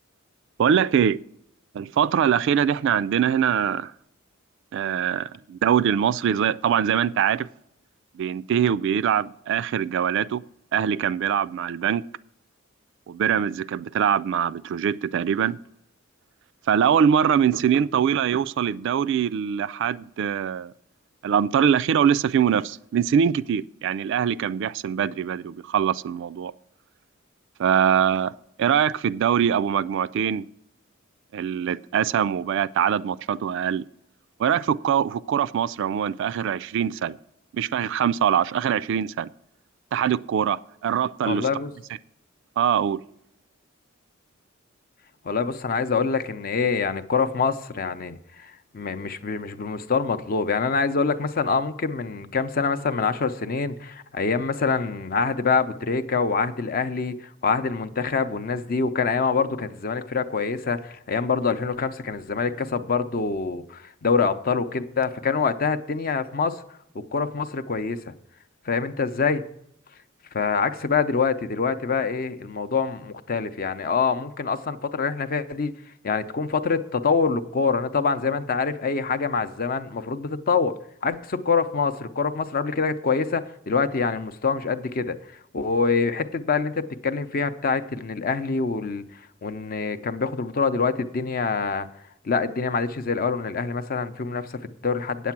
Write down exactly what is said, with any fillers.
بقول لك ايه؟ الفترة الأخيرة دي احنا عندنا هنا آه، الدوري المصري زي طبعا زي ما انت عارف بينتهي وبيلعب آخر جولاته. أهلي كان بيلعب مع البنك، وبيراميدز كانت بتلعب مع بتروجيت تقريبا. فلأول مرة من سنين طويلة يوصل الدوري لحد آه، الأمتار الأخيرة ولسه في منافسة من سنين كتير. يعني الأهلي كان بيحسم بدري بدري وبيخلص الموضوع. فا ايه رأيك في الدوري أبو مجموعتين اللي اتقسم وبقت عدد ماتشاته اقل؟ وايه رايك في الكو- في الكوره في مصر عموما في اخر عشرين سنه؟ مش في اخر خمسه ولا عشرة، اخر عشرين سنه. اتحاد الكوره، الرابطه اللي والله بص استحدثت. اه اقول. والله بص انا عايز اقول لك ان ايه يعني الكرة في مصر يعني م- مش ب- مش بالمستوى المطلوب. يعني انا عايز اقول لك مثلا اه ممكن من كام سنة، مثلا من عشر سنين، ايام مثلا عهد بقى ابو تريكة وعهد الاهلي وعهد المنتخب والناس دي، وكان ايامها برضو كانت الزمالك فرقة كويسة. ايام برضو ألفين وخمسة كان الزمالك كسب برضو دوري ابطال وكده، فكانوا وقتها الدنيا في مصر والكرة في مصر كويسة. فاهم انت ازاي؟ فعكس بقى دلوقتي دلوقتي بقى ايه الموضوع مختلف. يعني اه ممكن اصلا الفترة اللي احنا فيها دي يعني تكون فترة تطور للكورة. انا طبعا زي ما انت عارف اي حاجة مع الزمن المفروض بتتطور، عكس الكورة في مصر. الكورة في مصر قبل كده كانت كويسة، دلوقتي يعني المستوى مش قد كده. وحتة بقى اللي انت بتتكلم فيها بتاعت ان الاهلي وال... وان كان بياخد البطولة، دلوقتي الدنيا لا، الدنيا ما عادتش زي الاول، وان الاهلي مثلا في منافسة في الدوري لحد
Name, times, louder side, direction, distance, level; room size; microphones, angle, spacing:
voice 1, 0.6-1.2 1.7-3.9 4.7-7.5 8.1-10.4 10.7-12.0 13.1-15.6 16.7-20.7 21.2-26.5 27.6-28.3 28.6-30.4 31.3-33.8 34.4-37.2 37.5-39.3 39.9-41.5 42.6-43.0, right 8 dB, 65° right, 0.3 m, -23 dB
voice 2, 41.2-41.7 45.2-66.6 66.9-68.1 68.6-69.4 70.3-75.7 76.0-80.7 81.0-91.9 92.2-95.3, left 5 dB, 45° left, 0.6 m, -25 dB
8.5 x 8.2 x 5.9 m
head